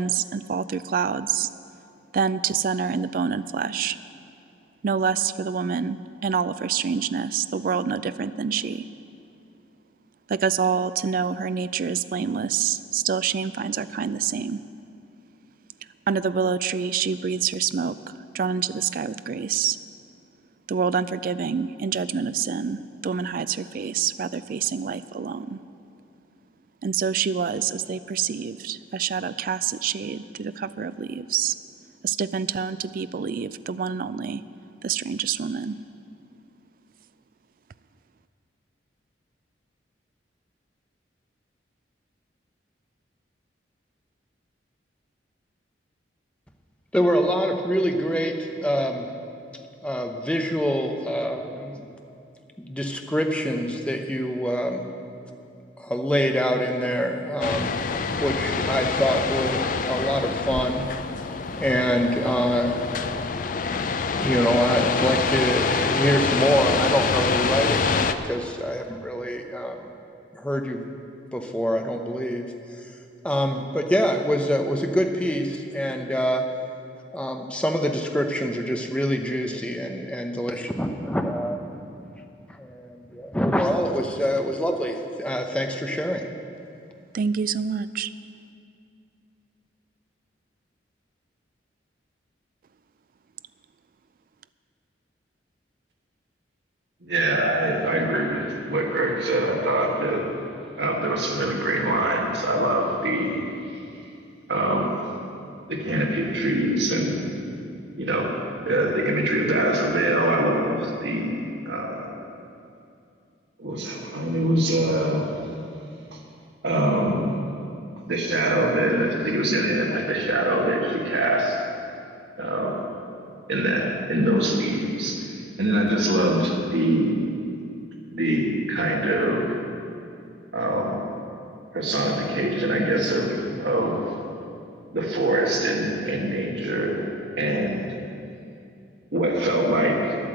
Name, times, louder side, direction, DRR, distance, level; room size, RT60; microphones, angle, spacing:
voice 1, 0.0-1.5 2.1-4.0 4.8-6.0 6.2-8.8 10.3-14.6 16.1-18.0 18.3-19.8 20.7-25.6 26.8-31.5 32.0-34.4 34.8-35.8 87.1-88.1, right 6 dB, 50° right, 15 dB, 0.3 m, -26 dB
voice 2, 46.9-49.1 49.8-51.8 52.7-54.9 55.8-57.7 58.2-60.8 61.6-62.7 64.2-69.9 70.3-70.9 71.3-72.5 73.2-76.4 77.1-81.6 82.6-86.2, equal, 5° left, 3 dB, 0.7 m, -25 dB
sound 1, 57.4-68.1, left 4 dB, 45° left, 0.4 m, -26 dB
voice 3, 97.0-100.3 100.8-103.8 104.5-105.0 105.7-107.3 107.9-108.4 108.7-112.2 113.6-115.5 116.1-116.2 116.6-117.3 118.1-121.6 122.4-122.8 123.5-125.2 125.6-127.3 128.1-129.5 130.5-131.1 131.7-134.0 134.9-137.0 137.4-138.0 139.1-140.2, right 1 dB, 70° right, 0 dB, 1.7 m, -24 dB
10.5 x 8.7 x 7.8 m, 2.5 s
head